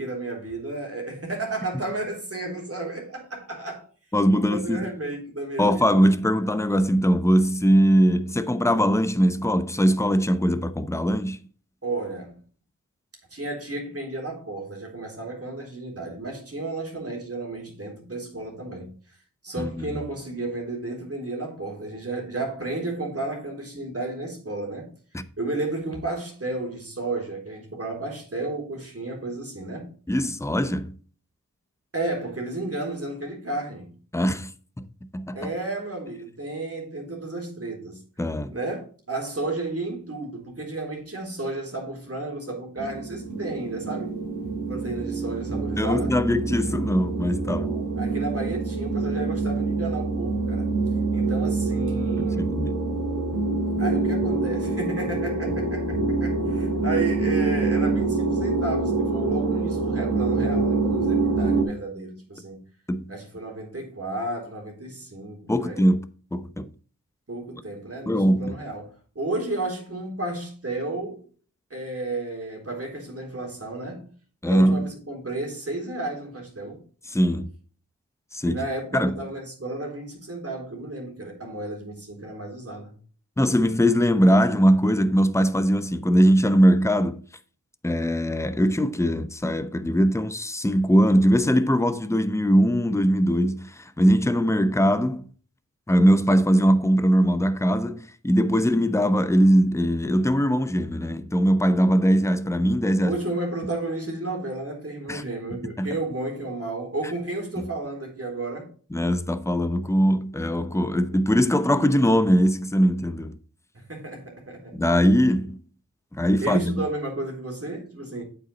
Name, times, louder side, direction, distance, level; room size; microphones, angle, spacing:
voice 1, 0.0-3.8 4.3-6.0 11.8-12.4 13.3-19.2 19.4-24.9 25.4-29.9 31.9-34.0 35.3-38.0 38.5-44.1 44.7-46.2 48.0-50.7 51.1-52.5 53.8-62.6 63.1-65.9 67.3-71.2 71.7-74.1 74.4-76.8 78.4-82.9 103.0-108.7 113.7-114.8 116.4-118.2, right 2 dB, 45° right, 3.7 m, -32 dB
voice 2, 4.1-4.9 5.6-11.5 19.6-20.0 25.1-25.2 30.1-31.0 34.1-34.5 34.8-34.9 35.1-35.5 38.2-38.5 45.8-47.9 52.4-52.8 62.9-63.1 65.5-66.7 68.1-68.6 74.4-74.9 77.1-77.5 78.3-78.6 78.9-79.2 83.4-87.2 87.8-95.3 95.9-103.2 105.1-105.2 105.8-106.0 108.9-113.3 114.7-115.6 116.1-116.7, equal, 10° left, 0.8 m, -21 dB
Gong Short Burst, 42.8-61.6, right 3 dB, 65° right, 2.7 m, -26 dB
8.5 x 5.7 x 4.1 m
cardioid pair, 45°, 32 cm